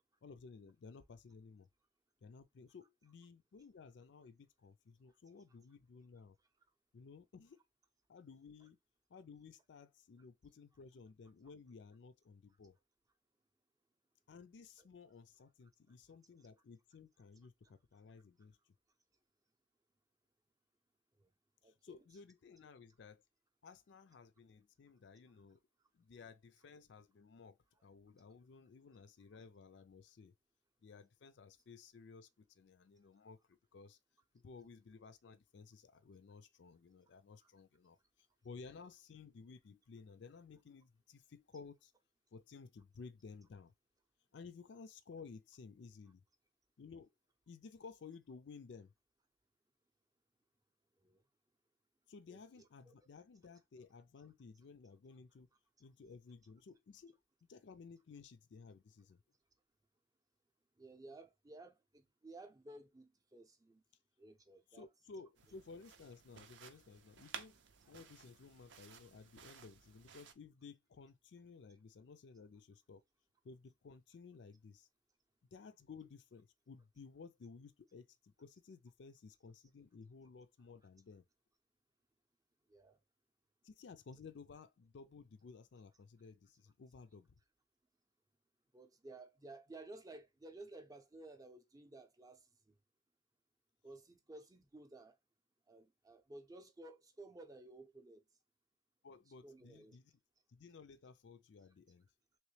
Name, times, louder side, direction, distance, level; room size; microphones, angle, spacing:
voice 1, 0.2-1.7 2.2-6.4 6.9-7.6 8.1-8.8 9.1-12.8 14.3-18.6 21.6-23.2 23.6-25.6 25.9-27.6 27.8-30.3 30.8-34.0 34.3-38.0 38.4-41.9 42.3-43.7 44.3-46.2 46.8-47.1 47.5-48.9 52.1-55.5 55.8-57.2 57.5-59.2 64.7-67.6 67.9-73.0 73.4-74.9 75.5-81.2 83.6-87.4 99.0-100.1 100.5-102.1, left 4 dB, 70° left, 0.4 m, -56 dB
voice 2, 21.6-22.0 37.4-37.5 51.0-51.2 52.3-52.9 60.8-63.8 64.2-64.9 82.7-83.0 88.7-92.7 93.8-95.2 95.7-98.2 99.4-100.0, right 2 dB, 20° right, 0.5 m, -55 dB
sound 1, 65.4-70.3, right 7 dB, 75° right, 0.5 m, -55 dB
3.0 x 3.0 x 3.2 m
head